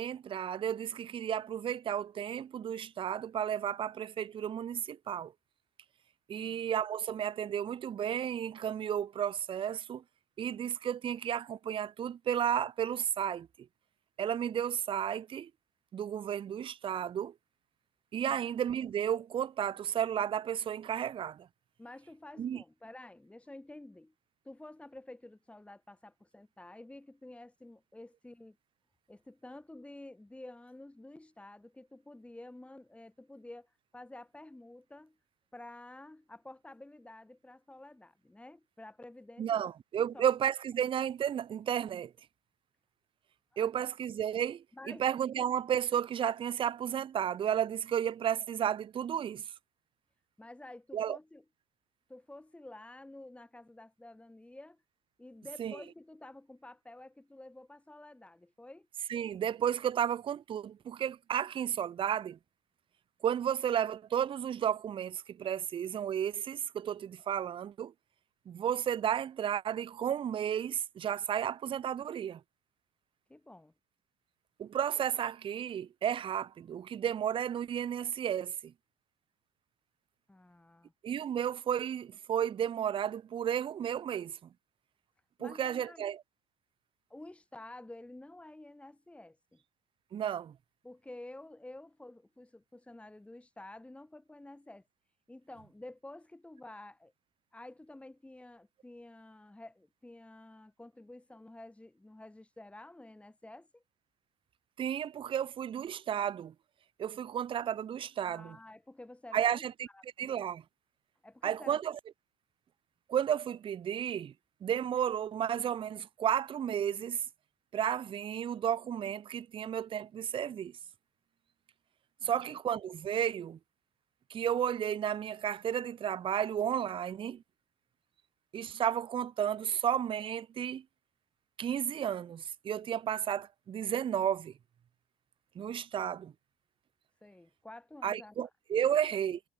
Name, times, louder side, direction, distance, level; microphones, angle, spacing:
voice 1, 0.0-5.3 6.3-10.0 10.4-13.5 14.2-15.5 15.9-17.3 18.1-21.5 22.4-22.6 39.4-42.1 43.6-49.4 50.9-51.2 55.6-55.8 59.1-62.4 63.2-67.9 68.5-72.4 74.6-78.7 81.0-84.4 85.4-86.2 90.1-90.6 104.8-106.5 107.0-108.6 109.3-109.9 110.2-110.6 111.4-112.0 113.1-114.3 114.6-117.2 117.7-120.7 122.2-123.6 124.3-127.4 128.5-130.8 131.6-134.5 135.6-136.3 138.0-139.4, right 9 dB, 30° right, 0.5 m, -33 dB
voice 2, 21.8-24.1 24.4-28.6 29.1-35.1 35.5-39.6 40.1-40.3 43.5-43.7 44.7-45.1 50.4-51.4 52.1-54.8 55.2-58.9 73.3-73.7 80.3-80.9 85.4-86.0 87.1-89.6 90.8-94.8 95.3-97.1 97.5-103.8 108.2-109.6 109.9-110.3 111.2-111.8 122.2-122.4 137.2-138.3 138.8-138.9, left 1 dB, 5° left, 2.7 m, -50 dB
cardioid pair, 135°, 17 cm